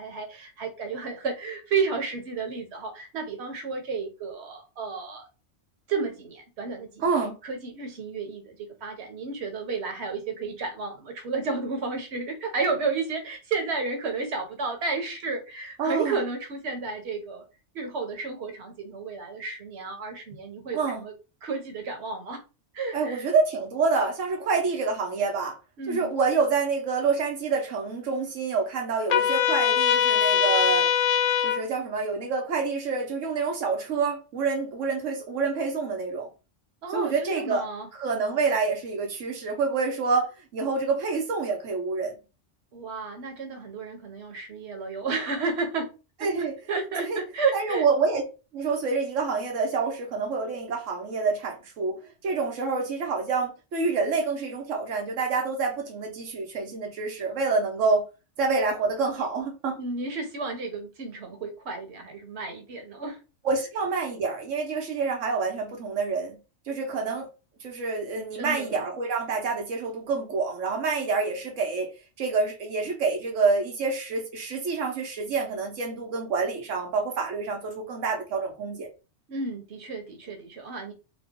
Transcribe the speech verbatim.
还还还感觉很很非常实际的例子哈。那比方说这个呃，这么几年，短短的几年，嗯。科技日新月异的这个发展，您觉得未来还有一些可以展望的吗？除了教读方式，还有没有一些现在人可能想不到，但是很可哦。能出现在这个日后的生活场景中，未来的十年啊、二十年，您会有什么嗯。科技的展望吗？哎，我觉得挺多的，像是快递这个行业吧，就是嗯。我有在那个洛杉矶的城中心有看到有一些快递是那个就是叫什么，有那个快递是就用那种小车，无人无人推无人配送的那种。所以我哦，真的觉得这个吗？可能未来也是一个趋势，会不会说以后这个配送也可以无人。哇，那真的很多人可能要失业了哟。对对，所以但是我我也你说随着一个行业的消失，可能会有另一个行业的产出，这种时候儿其实好像对于人类更是一种挑战，就大家都在不停地汲取全新的知识，为了能够在未来活得更好。嗯，您是希望这个进程会快一点还是慢一点呢？我希望慢一点儿，因为这个世界上还有完全不同的人，就是可能就是呃，你真的呢。慢一点儿会让大家的接受度更广，然后慢一点儿也是给这个也是给这个一些实实际上去实践，可能监督跟管理上，包括法律上做出更大的调整空间。嗯，的确的确的确，啊，你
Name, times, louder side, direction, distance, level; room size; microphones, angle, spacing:
voice 1, 0.0-5.3 5.9-7.1 7.4-17.4 17.7-21.1 21.4-22.4 22.7-23.3 25.8-26.1 36.8-37.9 42.7-45.9 46.2-47.8 59.8-63.2 68.3-68.9 79.3-80.9, right 4 dB, 65° right, 1.1 m, -32 dB
voice 2, 7.0-7.4 15.8-16.2 20.7-21.0 22.9-25.6 25.9-30.9 31.4-36.3 36.9-37.6 38.0-42.1 46.2-46.5 47.0-47.2 47.5-48.2 48.5-58.1 58.4-59.8 63.4-66.4 66.7-67.3 67.6-71.9 72.2-78.9, right 4 dB, 90° right, 1.3 m, -27 dB
Trumpet, 29.1-31.6, left 9 dB, 80° left, 0.9 m, -22 dB
3.0 x 2.2 x 3.6 m
omnidirectional pair, 1.2 m